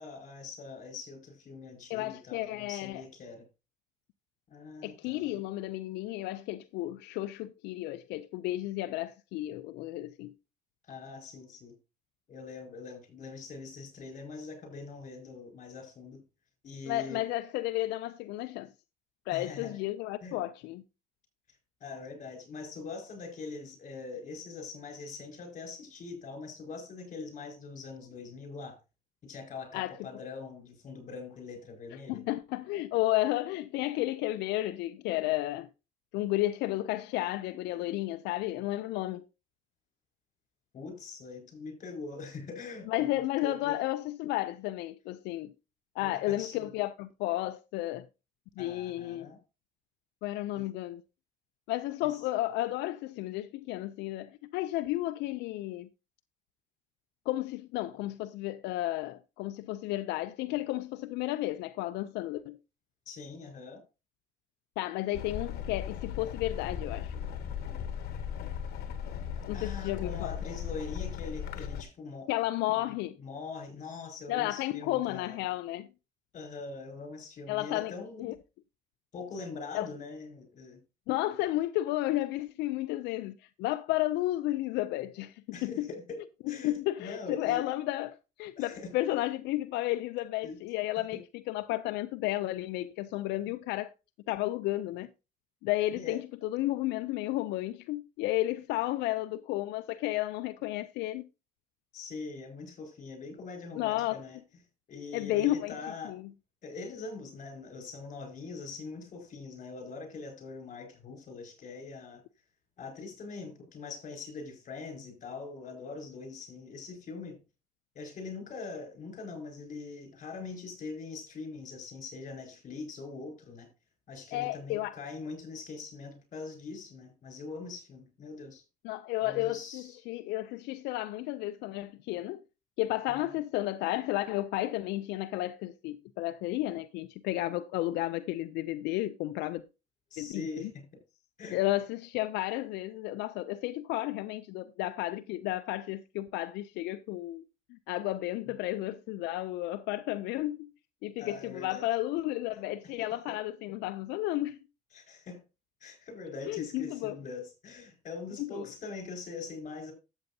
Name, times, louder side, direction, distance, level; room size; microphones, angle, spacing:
voice 1, 0.0-3.4 4.5-5.4 10.9-11.7 12.3-16.2 16.6-17.2 19.3-19.8 20.2-20.4 21.8-28.8 29.2-32.2 40.7-43.8 46.0-46.7 48.6-49.4 50.5-50.7 52.1-52.2 63.1-63.8 69.5-72.3 72.7-75.4 76.3-78.4 79.1-80.8 85.5-86.7 87.0-87.6 88.6-89.0 90.4-90.6 91.1-91.2 95.9-96.2 101.9-104.4 104.9-106.2 106.6-112.2 112.8-117.4 118.0-123.7 124.1-128.6 129.2-130.0 133.1-133.3 140.1-140.9 141.4-141.6 151.2-151.9 153.0-153.1 154.9-155.4 155.8-159.9, left 4 dB, 45° left, 5.3 m, -43 dB
voice 2, 1.9-3.0 4.8-10.3 16.9-18.7 19.3-20.8 29.7-29.9 32.1-35.7 36.1-39.2 42.9-45.5 46.0-48.1 48.6-49.3 50.2-51.0 51.7-55.9 57.3-62.6 64.8-67.2 69.5-70.4 72.3-73.2 74.3-75.9 77.5-77.9 78.2-78.3 79.7-79.9 81.1-85.9 86.5-93.9 94.3-95.1 95.6-101.2 103.7-104.2 105.1-105.7 106.0-106.2 124.3-125.0 128.8-132.4 132.8-139.6 140.2-140.7 141.4-147.4 147.7-150.7 151.0-154.6 156.5-157.2 158.4-158.7, left 16 dB, 85° left, 0.5 m, -32 dB
inside vehicle noise, 65.1-71.8, left 8 dB, 70° left, 1.4 m, -37 dB
13.0 x 8.0 x 2.7 m
cardioid pair, 110°, 17 cm